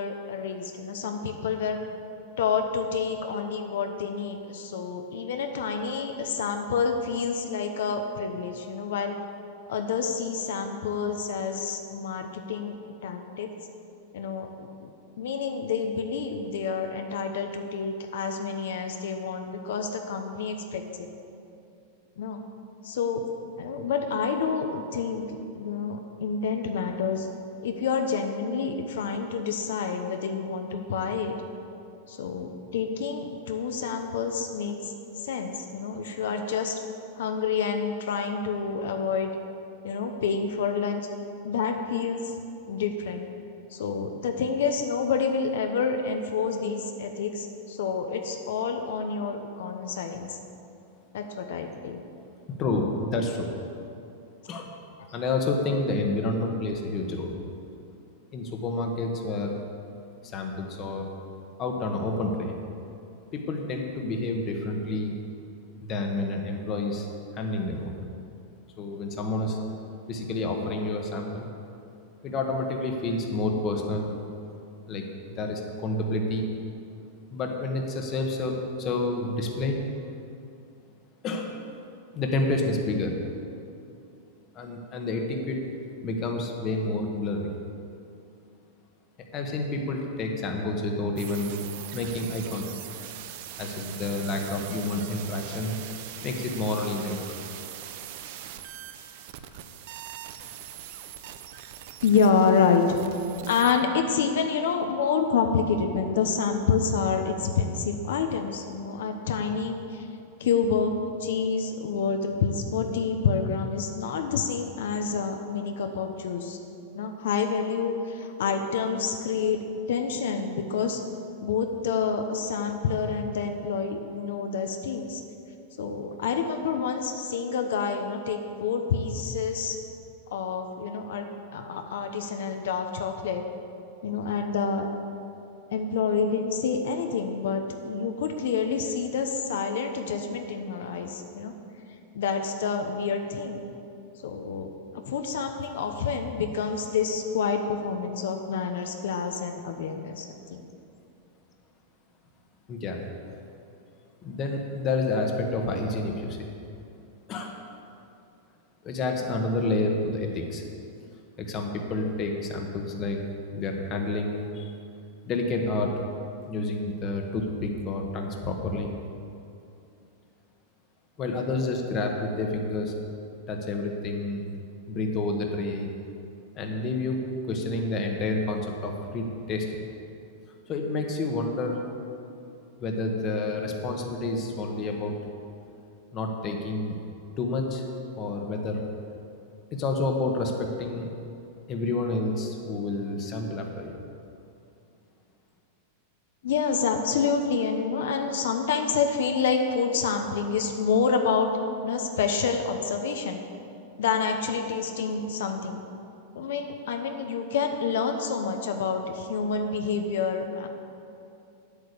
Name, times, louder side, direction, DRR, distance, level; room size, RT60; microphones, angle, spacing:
voice 1, 0.0-1.8 2.4-9.2 9.7-12.8 13.0-13.5 14.1-14.9 15.2-21.1 22.2-22.4 22.8-23.2 23.6-25.2 25.5-27.3 27.6-31.3 32.1-34.9 35.2-36.8 37.2-39.3 39.8-41.0 41.4-42.3 42.7-43.3 43.7-50.4 51.1-52.0 102.0-103.0 103.5-110.1 110.4-110.9 111.2-116.6 116.9-119.6 119.9-121.0 121.4-125.2 125.8-129.8 130.3-131.3 131.5-133.4 134.0-134.9 135.7-141.5 142.1-143.6 144.2-144.7 145.1-150.6 196.4-201.5 201.8-203.4 204.0-205.8 206.3-210.7, left 6 dB, 80° left, 5 dB, 0.9 m, -28 dB
voice 2, 52.6-53.5 54.5-54.7 55.1-57.3 58.3-59.5 60.3-61.1 61.6-62.5 63.3-65.1 65.8-67.1 67.3-67.9 68.8-69.6 70.1-71.5 72.2-74.2 74.9-76.5 77.3-79.8 81.2-81.6 82.1-83.1 84.5-85.6 86.0-87.5 89.3-91.5 91.9-92.7 93.6-95.8 96.2-97.4 152.7-153.0 154.2-156.4 157.3-157.6 158.8-160.6 161.4-164.8 165.2-165.9 166.5-168.9 171.2-172.9 173.5-174.5 174.9-175.9 176.5-179.7 180.7-181.8 182.8-185.2 186.1-187.0 187.4-187.8 188.2-188.9 189.7-191.1 191.7-194.0, left 2 dB, 25° left, 2 dB, 1.2 m, -29 dB
sound 1, 91.2-103.8, right 11 dB, 50° right, 0.7 m, -41 dB
9.1 x 8.3 x 6.8 m, 2.6 s
supercardioid pair, 160°, 0 cm